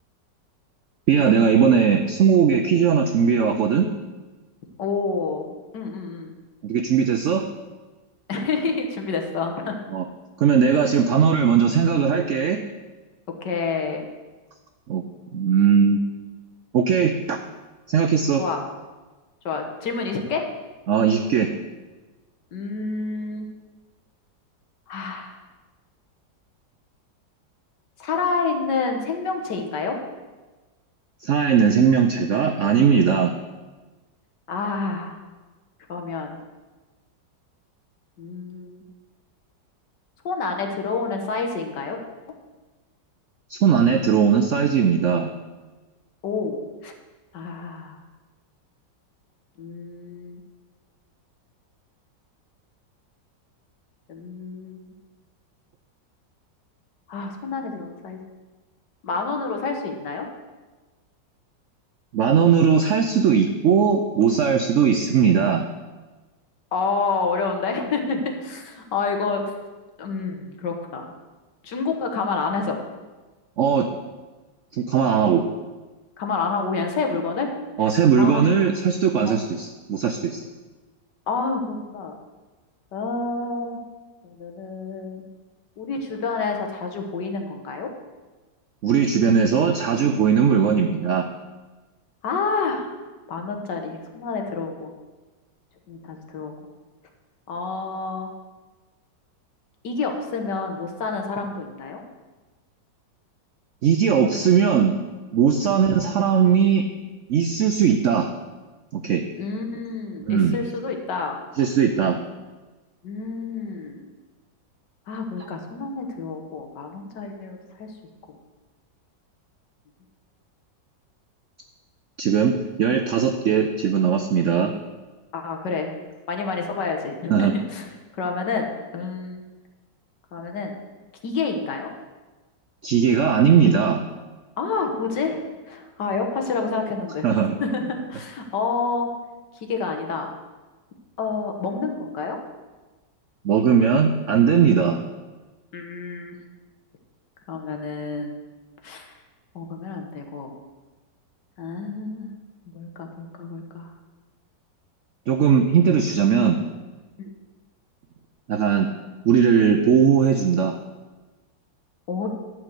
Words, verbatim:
비야, 내가 이번에 스무고개 퀴즈 하나 준비해 왔거든? 오, 응, 응, 응. 어떻게 준비됐어? 준비됐어. 어, 그러면 내가 지금 단어를 먼저 생각을 할게. 오케이. 어, 음, 오케이. 생각했어. 좋아, 좋아. 질문 스무 개? 아, 스무 개. 음, 아, 살아있는 생명체인가요? 살아있는 생명체가 아닙니다. 아, 그러면, 음, 손 안에 들어오는 사이즈인가요? 손 안에 들어오는 사이즈입니다. 오, 아, 음, 음, 아, 손 안에 들어오는 사이즈. 만 원으로 살 수 있나요? 만 원으로 살 수도 있고, 못 살 수도 있습니다. 어, 어려운데? 아, 이거, 음, 그렇구나. 중고가 감안 안 해서. 어, 가만 안 하고. 감안 안 하고 그냥 새 물건을? 어, 새 아, 물건을 살 수도 있고 안 살 수도 어, 있어. 못 살 수도 있어. 아, 그렇구나. 아, 그러면은, 우리 주변에서 자주 보이는 건가요? 우리 주변에서 자주 보이는 물건입니다. 아, 만 원짜리 손 안에 들어오고, 조금 자주 들어오고. 어, 이게 없으면 못 사는 사람도 있나요? 이게 없으면 못 사는 사람이 있을 수 있다. 오케이. 음, 있을 음, 수도 있다. 있을 수도 있다. 음, 아, 그러니까 손 안에 들어오고, 만 원짜리로 살 수 있고. 지금 열다섯 개 질문 남았습니다. 아, 그래. 많이 많이 써봐야지. 그러면은, 음, 그러면은, 기계인가요? 기계가 아닙니다. 아, 뭐지? 아, 에어팟이라고 생각했는데. 어, 기계가 아니다. 어, 먹는 건가요? 먹으면 안 됩니다. 음, 그러면은, 먹으면 안 되고. 아, 뭘까, 뭘까, 뭘까. 조금 힌트를 주자면 음, 약간 우리를 보호해 준다. 옷?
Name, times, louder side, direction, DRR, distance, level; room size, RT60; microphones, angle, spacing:
voice 1, 1.1-3.9 6.6-7.5 9.9-10.1 10.4-12.6 14.9-15.0 15.3-16.0 16.7-17.4 17.9-18.4 20.9-21.5 31.2-33.4 43.5-45.3 62.1-65.7 73.6-73.9 74.7-75.4 77.8-80.4 88.8-91.3 103.8-105.0 105.3-106.9 107.3-108.3 108.9-109.2 110.2-110.6 111.6-112.2 122.2-124.7 127.3-127.5 132.8-134.0 137.2-137.6 143.4-145.0 155.3-156.6 158.5-158.9 159.2-160.8, right 7 dB, 75° right, 6 dB, 0.7 m, -19 dB
voice 2, 4.8-6.4 8.3-9.8 13.4-14.0 18.4-18.6 19.5-20.5 22.5-23.5 24.9-25.4 28.0-29.9 34.5-35.2 35.9-36.4 38.2-38.8 40.3-42.0 46.2-46.9 47.3-48.0 49.6-50.4 54.1-54.9 57.1-58.2 59.0-60.3 66.7-69.4 70.0-71.1 71.6-72.8 76.2-77.5 77.8-77.9 78.2-78.4 79.3-79.4 81.3-82.1 82.9-83.8 84.2-85.2 85.8-87.9 92.2-92.9 93.3-94.9 95.9-96.5 97.5-98.3 99.8-102.0 109.4-111.4 113.0-114.0 115.1-117.9 125.3-125.9 126.3-127.9 128.1-129.4 130.3-130.7 131.2-131.9 134.6-135.4 135.7-137.3 137.6-139.1 139.7-140.3 141.2-142.4 145.7-146.4 147.5-148.3 148.8-149.1 149.6-150.5 151.6-152.4 152.7-153.9 157.2-157.3 162.1-162.3, left 4 dB, 70° left, 3 dB, 1.8 m, -28 dB
11.5 x 4.6 x 8.2 m, 1.2 s
omnidirectional pair, 2.0 m